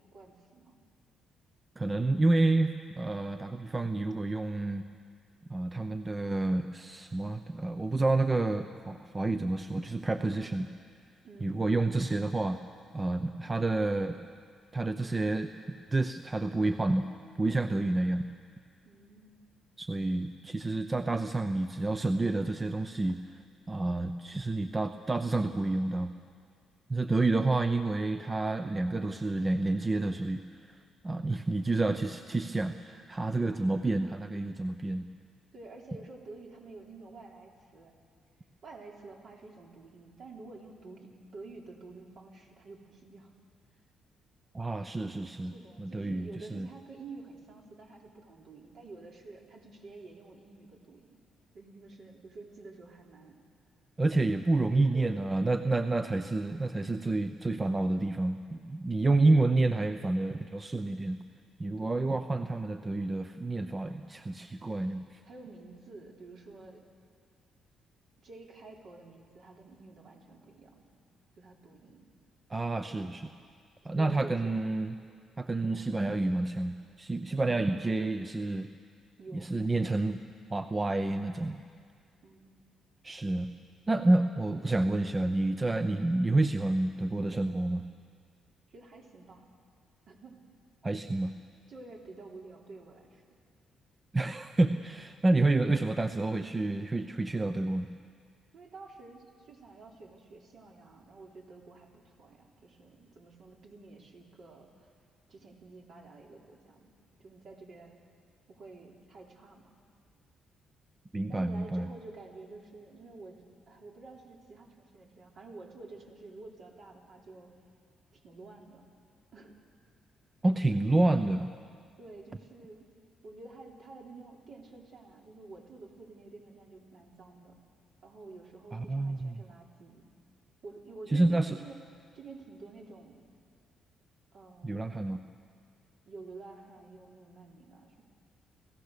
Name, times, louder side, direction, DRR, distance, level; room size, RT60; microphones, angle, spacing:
voice 1, 0.1-0.8 10.4-10.6 11.2-11.6 18.8-19.4 35.5-37.9 38.6-43.3 45.4-51.2 51.5-53.4 54.7-55.2 61.8-62.0 65.2-66.8 68.2-70.8 71.4-72.1 73.9-74.7 75.6-75.9 77.4-77.7 79.2-79.5 82.2-82.7 88.7-89.5 90.1-90.4 91.7-93.2 98.5-104.9 105.3-106.9 107.2-108.0 108.5-109.7 111.3-117.5 118.1-118.8 119.3-119.6 122.0-122.9 123.2-127.5 128.0-130.0 130.6-131.8 132.1-133.3 134.3-135.1 136.1-138.0, right 3 dB, 60° right, -1 dB, 3.8 m, -50 dB
voice 2, 1.8-4.8 5.5-10.6 11.4-12.6 12.9-14.2 14.7-15.5 15.9-17.1 17.4-18.2 19.8-23.2 23.7-26.1 26.9-30.4 31.0-35.1 44.5-45.5 45.8-46.7 54.0-61.2 61.6-65.1 72.5-73.3 73.8-75.0 75.4-78.7 79.3-80.2 80.5-81.6 83.0-83.5 83.9-87.8 90.8-91.4 94.1-97.9 111.1-111.9 120.4-121.5 128.7-129.4 131.1-131.6 134.6-135.2, right 2 dB, 25° right, 8 dB, 0.8 m, -29 dB
30.0 x 15.5 x 6.8 m, 2.1 s
cardioid pair, 90°, 0 cm